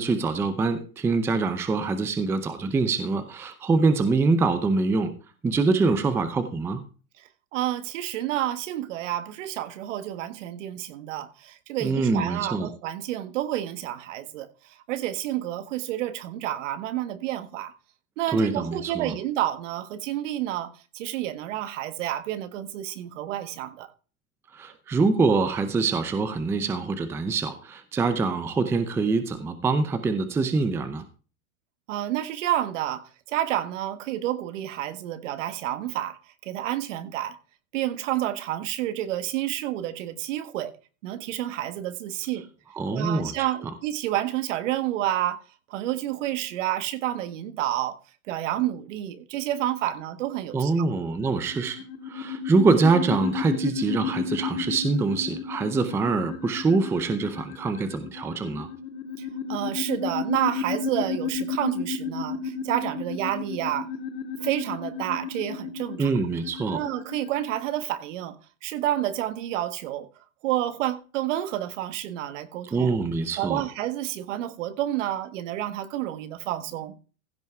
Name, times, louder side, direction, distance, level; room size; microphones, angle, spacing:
voice 1, 0.0-5.1 5.4-6.8 11.8-12.7 18.3-19.1 24.5-31.0 42.7-43.5 50.5-51.8 52.1-58.7 66.0-66.8 72.6-73.6, right 4 dB, 5° right, 0.5 m, -24 dB
voice 2, 7.5-14.5 14.9-17.7 18.2-23.9 31.9-36.2 36.4-37.3 37.7-40.7 41.0-42.5 42.9-45.4 45.7-47.9 48.3-50.9 59.2-63.9 64.4-66.1 66.7-68.4 68.6-70.1 70.4-72.9 73.4-77.0, right 13 dB, 60° right, 1.6 m, -29 dB
sound 1, 51.2-67.6, left 6 dB, 40° left, 2.3 m, -33 dB
16.0 x 5.7 x 4.6 m
supercardioid pair, 160°, 41 cm